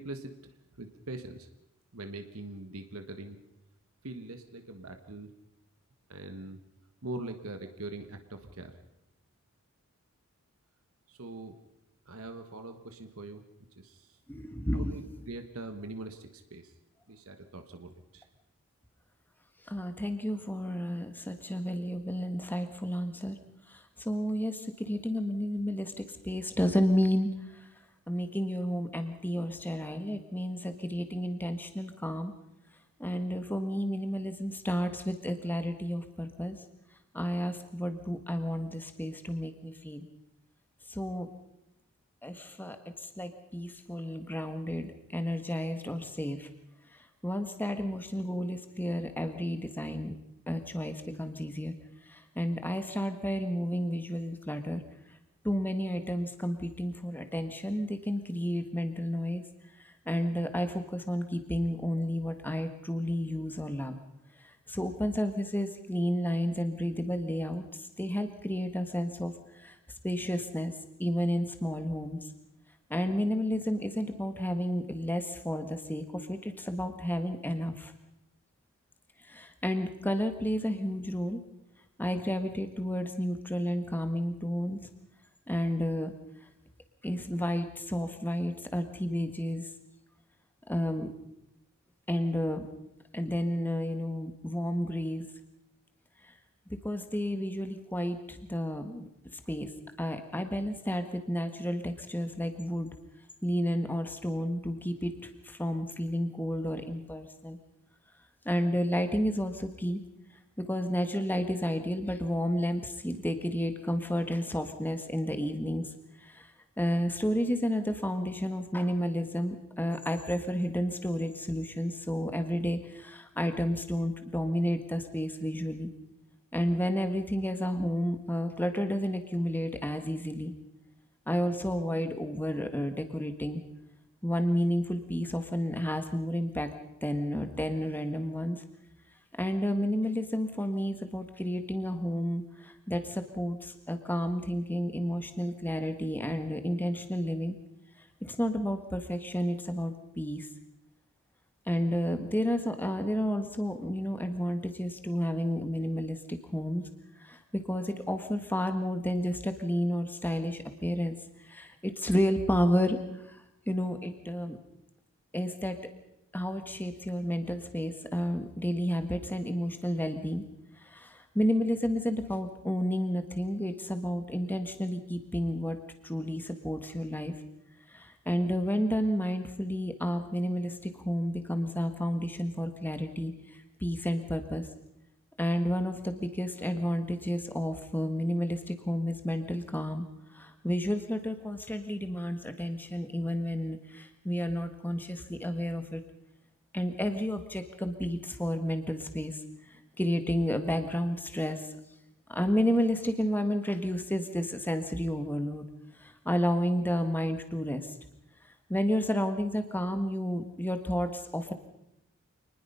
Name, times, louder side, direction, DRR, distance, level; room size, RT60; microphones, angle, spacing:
voice 1, 0.0-1.5 1.9-3.4 4.0-5.3 6.1-6.6 7.0-8.8 11.1-11.6 12.0-13.4 13.8-14.2 14.7-16.7 17.1-18.3, right 2 dB, 75° right, 7 dB, 1.4 m, -42 dB
voice 2, 14.3-14.9 19.7-23.4 23.7-27.3 28.1-32.3 33.0-36.6 37.1-40.1 40.9-41.3 42.2-46.5 47.2-50.1 50.5-51.7 52.1-54.8 55.4-59.4 60.0-64.0 64.7-69.3 69.6-69.7 70.0-70.7 71.0-72.3 72.9-77.9 79.3-81.4 82.0-84.8 85.5-86.1 87.0-89.7 90.7-91.1 92.1-92.6 93.1-95.3 96.8-99.0 99.5-99.7 100.0-102.9 103.4-105.1 105.4-107.6 108.4-110.0 110.6-115.9 116.2-116.5 116.8-125.9 126.5-130.5 131.3-133.6 134.2-136.7 137.0-138.6 139.4-147.5 148.2-150.5 151.7-156.2 156.5-156.9 157.2-161.1 161.5-163.0 163.3-163.4 163.7-164.6 165.3-165.8 166.3-170.4 170.8-175.8 176.0-177.3 177.9-183.3 183.8-184.7 185.4-190.0 190.3-196.0 196.7-199.4 200.0-201.7 202.3-205.6 206.0-207.9 208.7-211.5, equal, 10° left, 7 dB, 1.7 m, -31 dB
26.5 x 20.0 x 5.6 m, 0.84 s
head